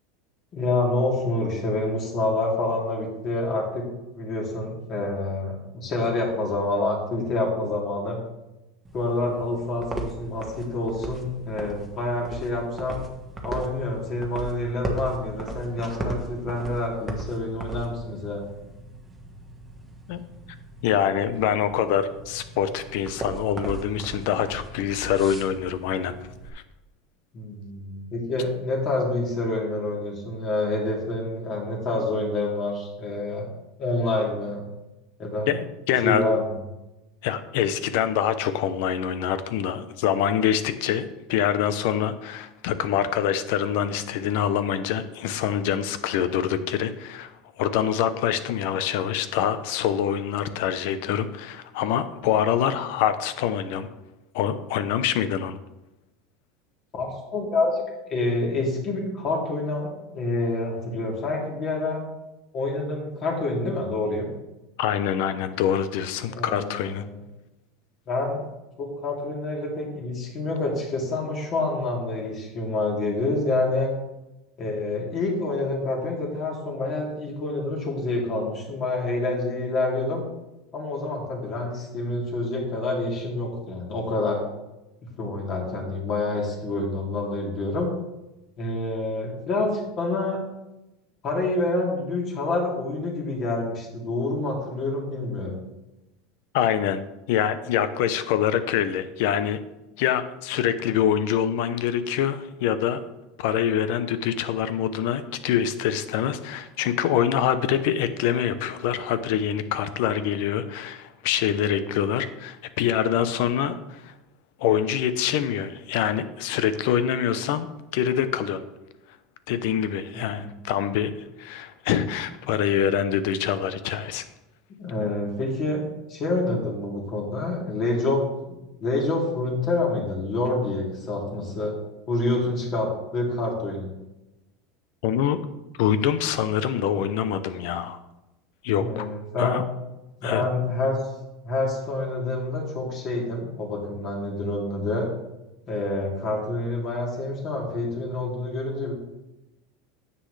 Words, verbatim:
Ya ne olsun Uğur, işte benim bu sınavlar falan da bitti. Artık biliyorsun eee, bir şeyler yapma zamanı, aktivite yapma zamanı. Şu aralar halı sahası olsun, basketi olsun. Eee bayağı bir şey yapacağım. Ama bilmiyorum, senin bana önerilerin var mı? Ya da sen yaz tatili planları bilgisayar oyunu oynar mısın mesela? Yani ben o kadar sportif bir insan olmadığım için daha çok bilgisayar oyunu oynuyorum aynen. Hmm. Peki ne tarz bilgisayar oyunları oynuyorsun? Yani hedeflerin, yani ne tarz oyunların var? Eee online mı? Ya da Ge- Genel sürer mi? ya eskiden daha çok online oynardım da zaman geçtikçe bir yerden sonra takım arkadaşlarından istediğini alamayınca insanın canı sıkılıyor durduk yere. Oradan uzaklaştım yavaş yavaş. Daha solo oyunlar tercih ediyorum. Ama bu aralar Hearthstone oynuyorum. O, oynamış mıydın onu? Aslında birazcık e, eski bir kart oyunu e, hatırlıyorum. Sanki bir ara oynadığım kart oyunu değil mi? Doğruyum. Aynen aynen doğru diyorsun. Kart oyunu. Ee, ben çok kart oyunlarıyla pek ilişkim yok açıkçası ama şu anlamda ilişkim var diyebiliriz. Yani e, ilk oynadığım kart oyunu zaten Hearthstone, bayağı ilk oynadığımda çok zevk almıştım. Bayağı eğlenceli ilerliyordum. Ama o zaman tabii rank sistemini çözecek kadar yaşım yoktu yani. O kadar küçük oynarken diyeyim. Bayağı eski bir oyun, ondan da biliyorum. Ee, birazcık bana parayı veren düdüğü çalar oyunu gibi gelmişti. Doğru mu hatırlıyorum bilmiyorum. Aynen. Ya yaklaşık olarak öyle. Yani ya sürekli bir oyuncu olman gerekiyor ya da parayı veren düdüğü çalar moduna gidiyor ister istemez. Çünkü oyuna habire bir ekleme yapıyorlar. Habire yeni kartlar geliyor. Bir şeyler ekliyorlar. E bir yerden sonra oyuncu yetişemiyor. Yani sürekli oynamıyorsan geride kalıyorsun. Dediğin gibi yani tam bir parayı veren düdüğü çalar hikayesi. Ee, peki şey oynadın mı bu konuda? Age of, Age of Runeterra mıydı? Lore diye kısaltması. Bu Riot'un çıkarttığı kart oyunu. Onu duydum sanırım da oynamadım ya. Yok. Ee, ben Ha, evet. ben her Hearthstone oynadığımda çok şeydim. O bakımdan nedir onun adı? Ee, kart oyunu bayağı sevmiştim ama pay to win olduğunu görünce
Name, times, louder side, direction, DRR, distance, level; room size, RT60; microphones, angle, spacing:
voice 1, 0.5-3.9 4.1-8.2 8.9-13.0 13.4-18.4 27.3-33.5 33.8-34.6 35.2-35.6 36.0-36.5 56.9-62.0 62.5-64.3 66.3-67.2 68.1-68.4 68.8-73.9 74.6-80.2 80.7-84.4 85.2-87.9 88.6-90.4 91.2-95.6 120.1-120.5 124.8-125.8 126.1-128.2 128.5-131.8 132.1-133.9 138.8-139.6 140.2-141.0 141.4-145.1 145.7-148.9, left 2 dB, 35° left, -1 dB, 2.7 m, -27 dB
sound 1, 8.8-26.5, right 1 dB, 10° right, 1.3 m, -37 dB
voice 2, 20.8-26.1 26.5-26.6 35.5-35.6 35.9-36.3 37.2-47.3 47.6-53.9 54.3-55.6 64.8-67.0 96.5-97.0 97.3-99.6 100.0-103.0 103.4-114.1 114.6-118.6 119.5-124.2 135.0-135.4 135.8-138.0 138.6-139.1 139.4-139.6 140.2-140.4, left 9 dB, 70° left, 12 dB, 0.8 m, -25 dB
9.7 x 7.8 x 3.3 m, 0.96 s
supercardioid pair, 145°, 0 cm